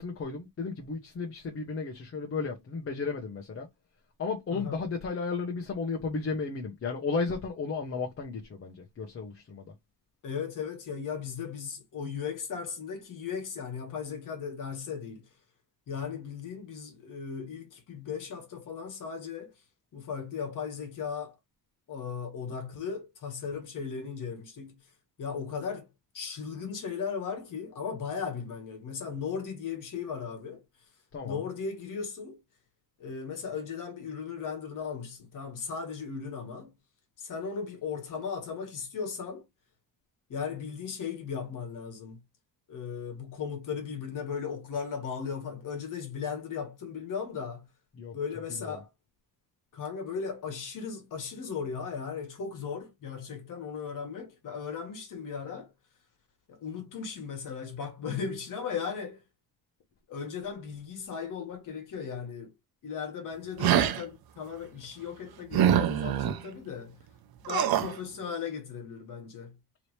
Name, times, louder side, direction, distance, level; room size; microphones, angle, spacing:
voice 1, 0.0-3.7 4.2-9.7 31.1-31.4 48.0-48.2 48.5-48.8, left 4 dB, 35° left, 1.0 m, -34 dB
voice 2, 4.5-4.8 10.2-15.3 15.9-19.5 19.9-21.4 21.9-24.8 25.2-30.6 31.2-32.4 33.0-36.7 37.2-39.4 40.3-42.2 42.7-47.7 48.1-48.9 49.7-55.7 56.5-59.2 60.1-62.5 62.8-67.0 67.4-69.6, left 6 dB, 55° left, 1.6 m, -37 dB
sound 1, 63.6-64.0 65.5-66.4 67.5-67.9, right 10 dB, 70° right, 0.8 m, -24 dB
4.8 x 3.1 x 3.2 m
cardioid pair, 175°, 38 cm